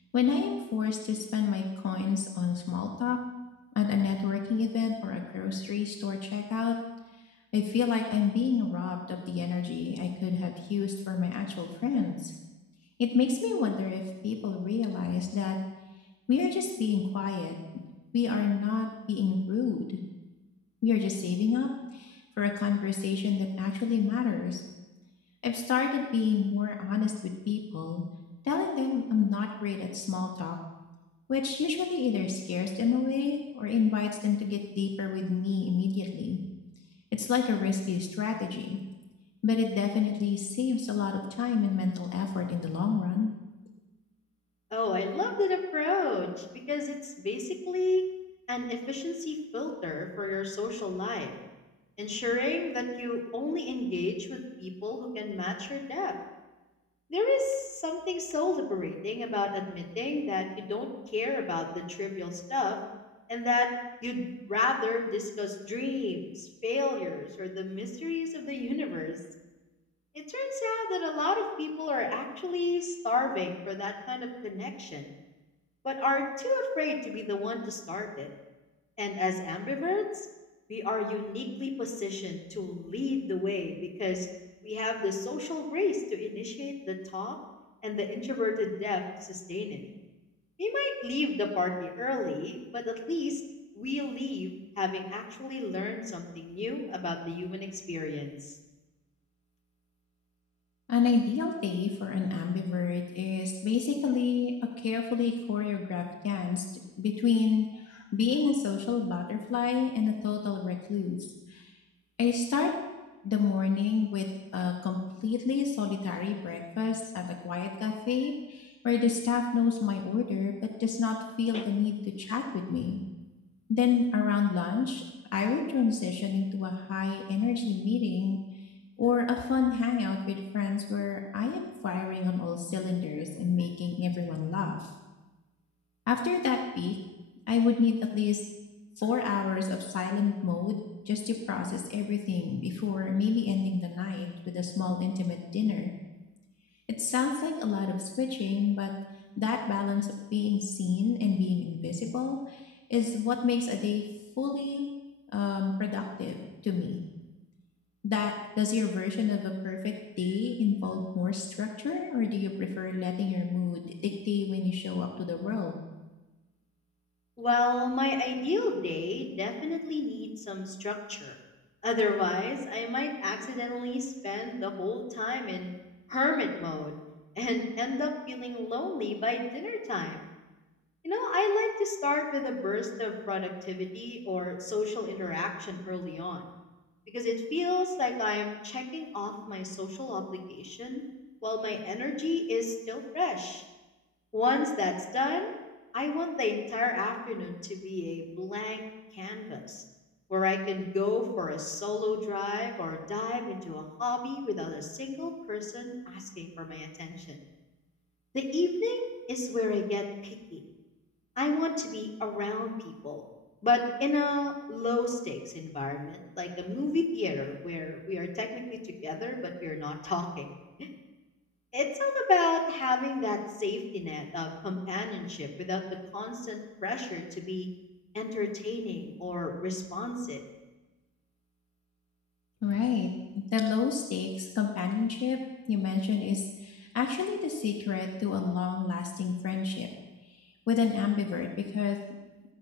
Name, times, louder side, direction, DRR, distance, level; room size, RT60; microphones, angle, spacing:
voice 1, 0.1-3.2 3.7-6.8 7.5-12.3 13.0-15.6 16.3-17.5 18.1-20.0 20.8-24.6 25.4-28.0 28.4-30.6 31.3-36.4 37.1-38.8 39.4-43.3 100.9-106.6 107.0-111.8 112.2-112.7 113.2-114.3 114.5-120.5 120.8-123.0 123.7-125.0 125.3-128.7 129.0-134.9 136.1-137.0 137.5-138.4 139.0-145.9 147.0-148.9 149.4-154.1 154.4-154.9 155.3-157.0 158.0-165.8 232.6-235.4 235.7-239.9 240.3-242.0, left 6 dB, 55° left, 1 dB, 1.4 m, -29 dB
voice 2, 44.7-48.1 48.5-51.3 52.0-56.1 57.1-62.8 63.3-63.7 64.0-69.2 70.1-75.1 75.8-78.3 79.0-80.3 80.7-84.3 84.6-87.4 87.8-89.8 90.6-93.4 93.7-98.5 121.5-121.6 167.4-171.4 171.8-175.7 176.1-177.0 177.4-180.2 181.0-186.4 187.1-191.0 191.4-193.6 194.3-195.5 195.9-198.8 199.1-199.8 200.3-207.4 208.3-210.6 211.4-213.2 213.6-220.5 220.8-220.9 221.7-225.8 226.1-227.7 228.1-230.4, left 3 dB, 20° left, 0 dB, 2.5 m, -31 dB
19.0 x 6.6 x 6.0 m, 1.1 s
cardioid pair, 90°, 30 cm